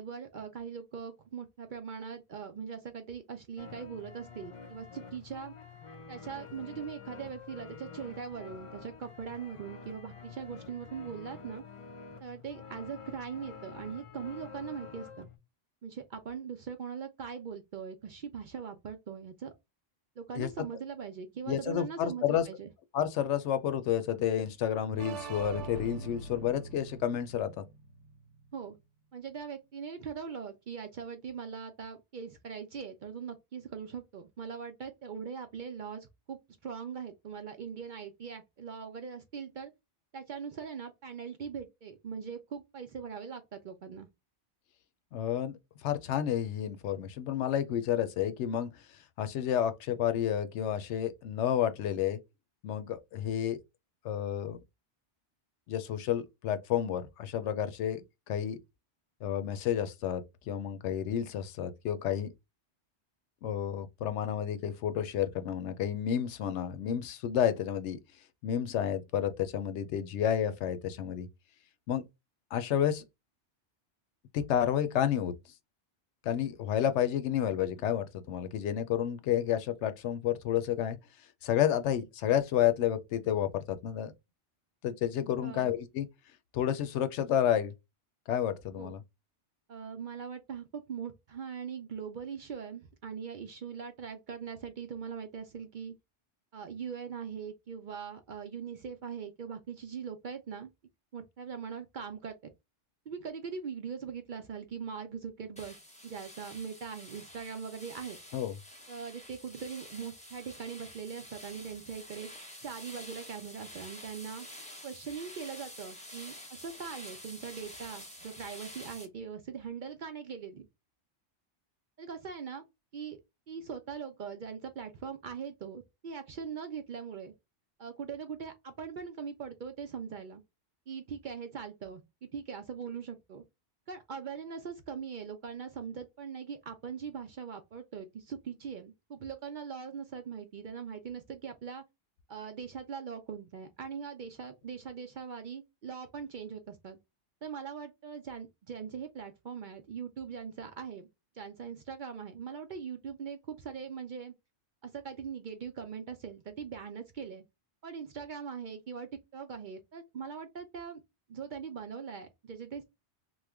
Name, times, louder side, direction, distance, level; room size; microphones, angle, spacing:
voice 1, 0.0-5.5 6.1-11.6 12.2-15.3 15.8-19.5 20.2-22.7 28.5-28.8 29.1-39.7 40.1-44.1 85.4-85.7 88.8-88.9 89.7-95.9 96.5-100.7 101.1-102.3 103.1-105.7 106.0-108.2 108.9-112.3 112.6-114.5 114.8-120.7 122.0-122.6 122.9-123.2 123.5-127.3 127.8-130.4 130.9-132.0 132.3-133.4 133.9-141.8 142.3-147.0 147.4-151.1 151.3-154.3 154.8-157.4 157.8-161.0 161.3-162.8, right 6 dB, 60° right, 0.5 m, -41 dB
sound 1, 3.6-15.4, left 6 dB, 55° left, 0.3 m, -48 dB
voice 2, 21.5-22.4 22.9-27.6 45.1-48.8 49.2-52.2 52.6-53.6 54.0-54.6 55.7-58.6 59.2-62.3 63.4-68.0 68.4-71.3 71.9-72.1 72.5-73.0 74.3-75.3 76.2-81.0 81.4-84.1 84.8-86.1 86.5-87.7 88.3-89.0 108.3-108.6, left 10 dB, 80° left, 0.9 m, -30 dB
sound 2, 25.0-28.8, right 4 dB, 80° right, 1.0 m, -44 dB
sound 3, 105.6-119.1, left 1 dB, 5° left, 0.7 m, -49 dB
3.1 x 2.1 x 3.3 m
omnidirectional pair, 1.2 m